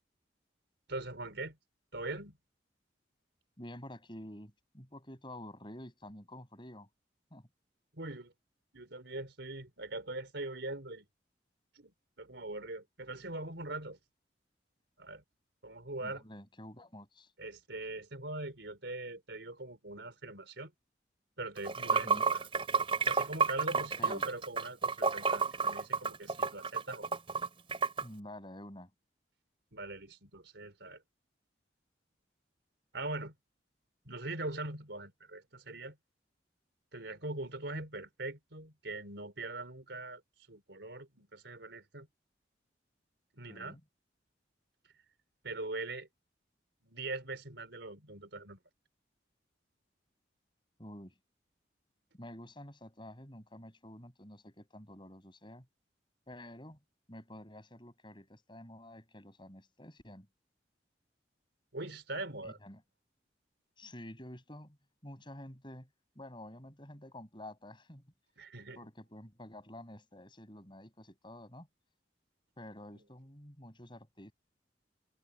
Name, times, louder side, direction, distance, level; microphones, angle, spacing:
voice 1, 0.9-1.6 1.9-2.4 7.9-8.3 8.7-11.1 11.8-14.0 15.0-15.2 15.6-16.2 17.4-20.7 21.4-22.5 23.0-27.1 29.7-31.0 32.9-33.3 34.0-36.0 36.9-40.2 40.5-42.1 43.3-43.8 45.4-46.1 46.8-48.6 61.7-62.6 68.4-68.8, right 2 dB, 70° right, 4.0 m, -42 dB
voice 2, 3.6-6.9 7.3-7.5 16.0-17.3 21.9-22.3 24.0-24.3 28.0-28.9 43.5-43.8 50.8-51.1 52.1-55.7 56.3-56.8 57.1-60.3 62.4-62.8 63.8-64.8 65.0-65.9 66.2-68.0 68.8-71.7 72.6-74.3, left 1 dB, 25° left, 7.4 m, -49 dB
Water / Sink (filling or washing), 21.6-28.0, right 5 dB, 30° right, 3.8 m, -31 dB
head